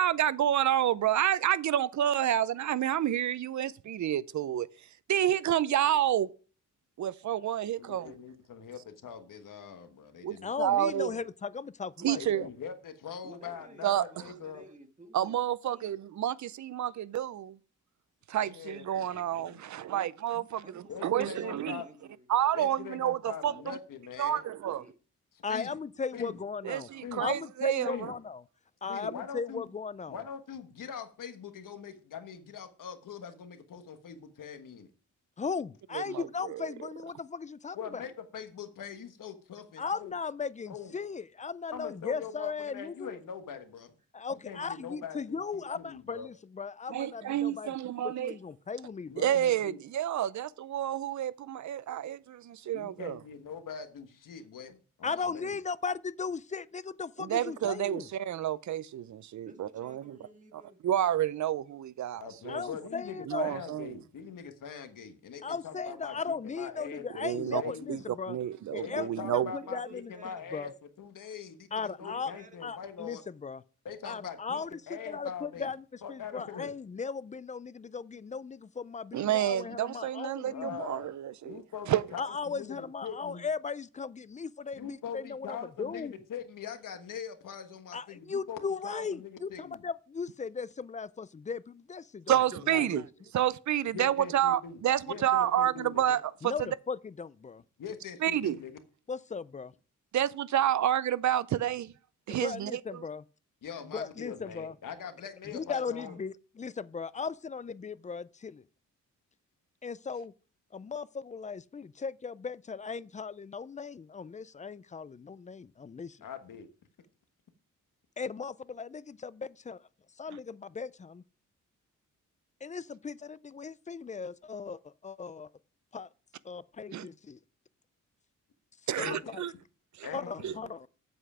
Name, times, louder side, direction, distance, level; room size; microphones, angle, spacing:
voice 1, 0.0-4.7 5.1-6.3 7.0-8.1 10.2-11.1 12.0-12.5 13.8-14.1 15.1-17.6 18.3-21.8 22.3-23.8 24.2-24.8 26.6-28.1 35.9-36.7 46.9-48.3 49.2-53.2 57.2-60.2 60.8-62.6 63.3-64.0 67.2-67.6 67.9-68.0 68.3-69.5 79.1-81.6 81.9-82.1 92.3-93.1 93.3-96.7 98.2-98.6 100.1-101.9 102.3-103.0 126.9-127.1 128.9-129.5 130.0-130.1 130.4-130.5, right 11 dB, 60° right, 0.5 m, -29 dB
voice 2, 7.8-10.8 11.1-11.3 12.1-14.6 18.4-19.6 20.9-21.9 22.5-24.4 25.5-25.8 26.1-26.4 27.0-27.3 27.9-28.2 28.9-29.7 30.1-34.9 37.7-40.1 40.7-40.9 41.7-43.9 44.3-46.3 49.1-49.8 52.7-55.6 62.2-68.0 68.8-70.7 71.0-73.2 73.8-75.7 76.0-76.7 80.4-81.1 81.4-83.4 84.8-89.8 93.9-94.8 95.1-96.2 97.8-98.7 103.6-106.1 116.2-116.7 129.0-129.2 130.0-130.6, left 7 dB, 75° left, 1.4 m, -42 dB
voice 3, 10.4-12.5 20.4-20.5 25.4-26.9 27.2-28.4 28.8-30.2 35.4-38.0 39.8-43.2 44.1-49.4 55.0-58.1 62.5-63.5 65.4-68.4 68.7-70.1 70.5-70.7 71.7-72.3 72.6-73.6 74.0-74.8 75.1-80.8 82.2-86.1 87.9-92.4 92.7-93.0 96.4-97.6 99.1-99.7 102.3-103.2 103.9-104.7 105.5-108.6 109.8-110.3 110.7-116.2 118.2-119.8 120.2-121.2 122.6-125.5 125.9-126.1 126.4-127.4 129.1-129.4 130.1-130.9, left 5 dB, 25° left, 0.3 m, -37 dB
voice 4, 13.2-15.3 15.6-15.9 20.6-22.3 24.3-24.9 57.3-58.0 59.4-60.8 68.4-69.1 69.6-70.4 72.0-72.6 106.0-106.2, right 2 dB, 25° right, 1.6 m, -54 dB
8.1 x 7.9 x 4.9 m
wide cardioid pair, 130°, 32 cm